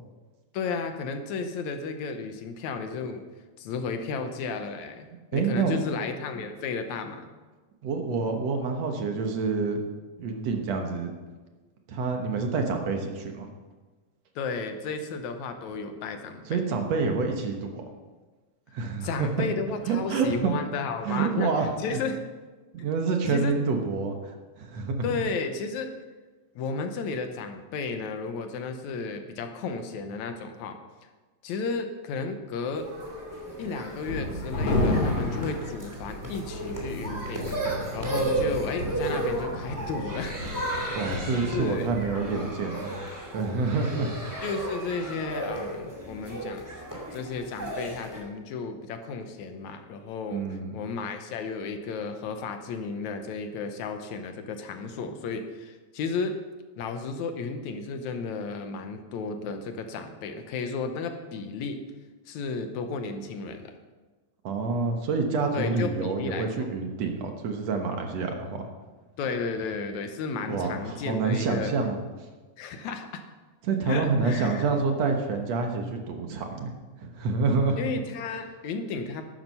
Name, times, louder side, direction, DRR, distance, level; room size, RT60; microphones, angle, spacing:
voice 1, 0.5-3.2 3.6-7.3 14.4-16.6 19.0-21.5 21.8-22.2 23.3-23.5 25.0-25.9 26.6-30.8 31.4-32.9 33.6-37.5 37.9-40.4 41.5-41.9 44.4-46.7 47.1-56.3 56.8-61.8 62.3-63.7 65.5-66.7 69.2-71.7 72.6-73.2 73.9-74.7 77.8-79.3, left 4 dB, 75° left, 7 dB, 2.2 m, -33 dB
voice 2, 5.3-5.8 7.8-9.9 10.2-11.1 11.9-13.5 16.5-17.8 18.7-19.5 19.9-20.5 21.0-22.0 22.8-25.2 41.0-43.0 43.3-44.2 50.3-50.9 64.4-68.7 70.5-72.0 73.6-76.7 77.0-77.8, right 4 dB, 65° right, 3 dB, 2.2 m, -27 dB
sound 1, 32.7-48.2, right 1 dB, 5° right, 2.0 m, -34 dB
sound 2, 34.1-42.4, left 1 dB, 40° left, 3.2 m, -32 dB
12.0 x 9.3 x 5.6 m, 1.3 s
omnidirectional pair, 3.4 m